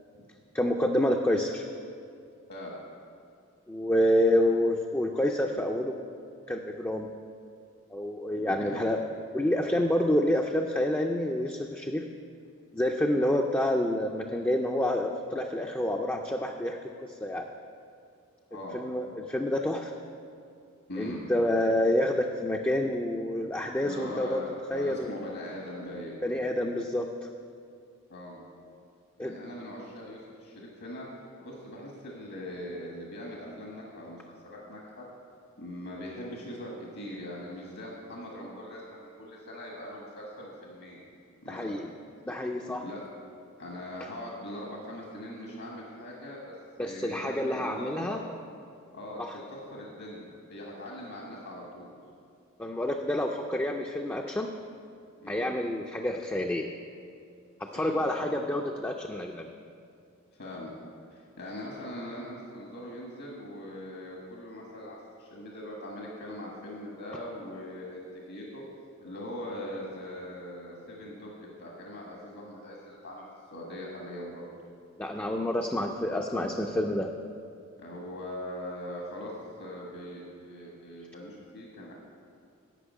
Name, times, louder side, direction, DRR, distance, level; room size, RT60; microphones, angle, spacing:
voice 1, 0.5-1.7 3.7-5.9 6.5-7.1 7.9-9.0 9.3-12.0 12.7-17.4 18.7-19.9 21.0-24.4 24.7-25.1 26.2-27.3 29.2-29.4 41.5-41.9 42.3-42.8 46.8-48.2 49.2-49.4 52.6-54.5 55.3-56.7 57.6-59.5 75.0-77.1, left 1 dB, 10° left, 1 dB, 0.4 m, -28 dB
voice 2, 2.5-2.8 8.4-8.8 9.7-9.8 18.5-18.8 20.9-21.2 23.8-26.2 28.1-28.4 29.2-31.1 31.4-35.1 35.6-41.0 41.4-41.8 42.8-43.1 43.6-46.5 46.8-48.4 48.9-51.9 55.2-55.5 57.7-58.4 60.3-60.7 61.1-68.6 69.0-73.2 73.5-74.5 77.8-79.3 79.6-81.9, left 1 dB, 75° left, -2 dB, 1.5 m, -41 dB
9.9 x 5.4 x 8.2 m, 2.4 s
head